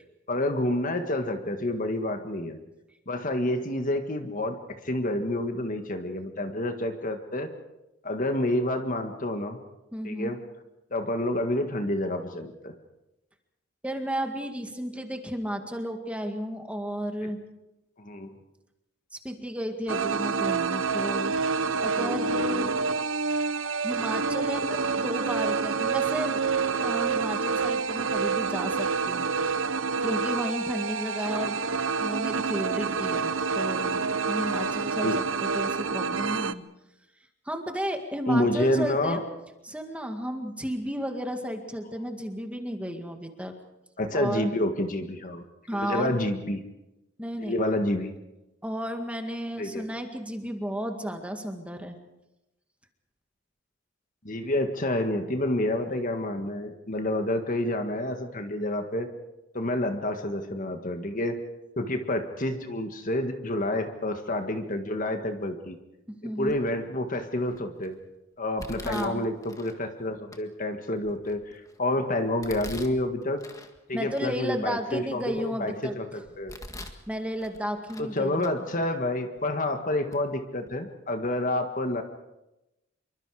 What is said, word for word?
और अगर घूमना है चल सकते हैं, ऐसी कोई बड़ी बात नहीं है। बस हाँ ये चीज है कि बहुत एक्सट्रीम गर्मी होगी तो नहीं चलेंगे, हम टेम्परेचर चेक करते हैं। अगर मेरी बात मानते हो ना, ठीक है, हम्म। तो अपन लोग अभी के ठंडी जगह पे चलते हैं। यार मैं अभी रिसेंटली देख हिमाचल होके आई हूँ, और हम्म। स्पीति गई थी अभी मैं घूमने। तो अगर हिमाचल है तो मैं दो बार गई हूँ। वैसे अ, हिमाचल साइड तो मैं कभी भी जा सकती हूँ, क्योंकि वहीं ठंडी जगह है और वो मेरी फेवरेट भी है। तो हम हिमाचल चल सकते हैं, तो ऐसी प्रॉब्लम नहीं है। हम पता है हिमाचल मुझे ना, चलते हैं। सुन ना, हम जीबी वगैरह साइड चलते हैं। मैं जीबी भी नहीं गई हूँ अभी तक। अच्छा और जीबी, ओके जीबी, हाँ मुझे हाँ, लगा और जीपी, नहीं दिल्ली नहीं, वाला जीबी। और मैंने ठीक है। सुना है कि जीबी बहुत ज्यादा सुंदर है। जीबी अच्छा है नियति, पर मेरा पता है क्या मानना है, मतलब अगर कहीं जाना है ऐसे ठंडी जगह पे, तो मैं लद्दाख सजेस्ट करना चाहता हूँ, ठीक है। क्योंकि पच्चीस जून से जुलाई स्टार्टिंग तक, जुलाई तक बल्कि, ये पूरे हम्म। इवेंट वो फेस्टिवल्स होते हैं। अ, अपने पेंगोंग हाँ, लेक पे पूरे फेस्टिवल्स होते हैं, टेंट्स लगे होते हैं। और मैं पेंगोंग गया भी नहीं हूँ अभी तक, ठीक मैं है, तो प्लस लेह मुझे बाइक लद्दाख ही से नहीं शौक है, गई तो हूँ अभी बाइक से चल तक। सकते हैं। मैं लेह लद्दाख ही तो नहीं गई चलो हूँ। ना, अच्छा है भाई, पर हाँ पर एक और दिक्कत है। अगर आप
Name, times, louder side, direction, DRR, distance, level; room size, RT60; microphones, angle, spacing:
voice 1, 0.3-2.6 3.1-7.5 8.0-9.6 10.0-10.4 10.9-12.7 18.0-18.3 22.0-22.7 35.0-35.2 38.3-39.2 44.0-45.4 45.7-46.6 47.4-48.1 49.6-49.8 54.2-59.1 59.5-61.4 61.8-65.8 66.4-68.0 68.4-73.4 73.9-76.1 76.4-76.6 78.0-82.0, left 1 dB, 40° left, 6 dB, 1.8 m, -29 dB
voice 2, 9.9-10.3 13.8-17.4 19.1-22.8 23.8-26.4 26.8-29.6 30.0-31.6 32.0-35.1 35.5-36.6 37.5-39.2 39.6-43.5 44.1-44.5 45.7-46.2 47.2-47.6 48.6-52.0 66.2-66.6 68.8-69.3 73.9-75.9 77.1-78.9, equal, 5° right, 4 dB, 2.0 m, -33 dB
sound 1, 19.9-36.5, right 5 dB, 70° right, 0.8 m, -28 dB
Domestic sounds home sounds, 66.5-66.9 67.4-67.9 68.6-69.8 70.3-70.4 71.0-71.8 72.4-73.7 74.1-74.2 74.8-75.8 76.3-77.0 77.4-78.1 78.4-78.5 79.4-79.5 80.1-80.2 80.6-80.8, left 1 dB, 15° left, 1.8 m, -44 dB
27.0 x 24.0 x 5.0 m, 0.94 s
head